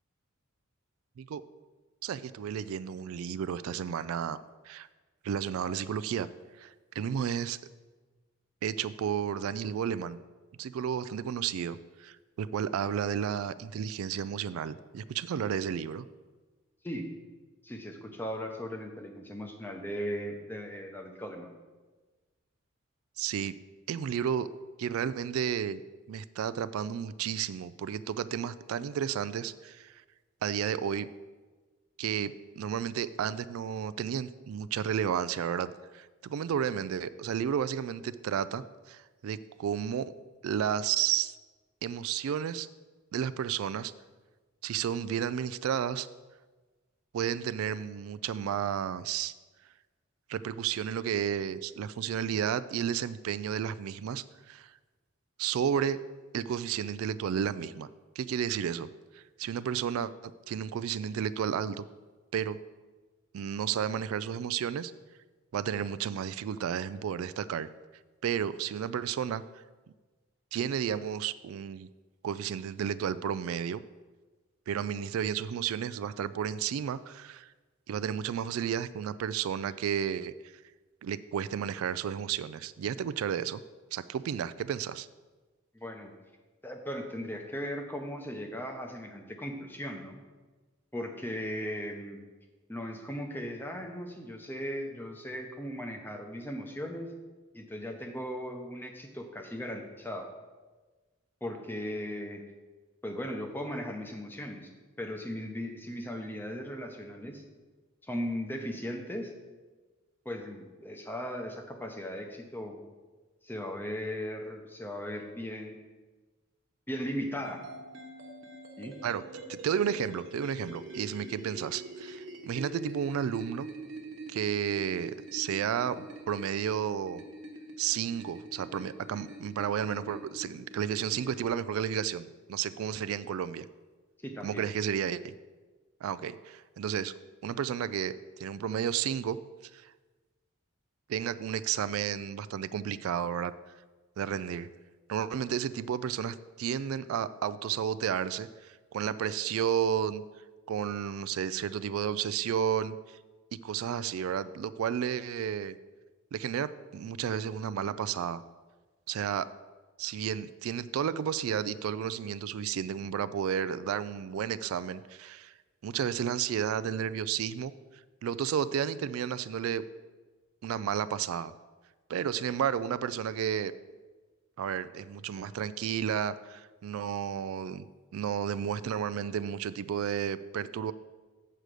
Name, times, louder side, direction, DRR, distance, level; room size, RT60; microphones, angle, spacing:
voice 1, 2.0-4.4 4.6-4.9 5.2-6.3 6.6-7.6 8.6-10.2 10.6-16.1 23.2-23.5 23.9-24.5 24.8-25.8 26.1-30.0 30.4-31.1 32.0-40.1 40.4-41.3 41.8-42.7 43.1-43.9 44.6-46.1 47.1-49.3 50.3-54.7 55.4-56.0 56.3-57.9 58.2-58.9 59.1-60.1 60.5-61.8 62.3-62.6 63.3-64.9 65.5-67.7 68.2-69.4 70.5-71.9 72.2-73.8 74.7-77.5 77.9-80.3 81.0-83.6 83.9-85.1 119.0-119.2 119.5-123.7 124.3-127.2 127.8-133.7 134.4-135.3 136.0-137.1 137.4-138.1 138.4-139.4 139.7-139.9 141.1-143.5 144.2-144.7 145.1-150.2 150.7-153.2 153.6-155.8 156.3-158.4 159.1-159.5 160.0-165.5 165.8-167.7 168.2-169.8 170.6-171.5 172.1-173.7 174.6-177.9 178.1-180.9, right 8 dB, 90° right, 14 dB, 0.3 m, -32 dB
voice 2, 17.6-21.5 85.7-86.1 86.6-90.2 90.9-92.2 92.7-97.1 97.5-100.3 101.4-102.4 103.0-104.7 105.0-107.4 108.0-109.3 110.2-112.8 113.4-115.9 116.9-117.6 118.8-119.0 133.2-133.3 134.2-134.7, equal, 10° left, 4 dB, 0.7 m, -37 dB
sound 1, 117.4-131.5, right 2 dB, 60° right, 1.1 m, -45 dB
7.7 x 4.9 x 6.6 m, 1.3 s
head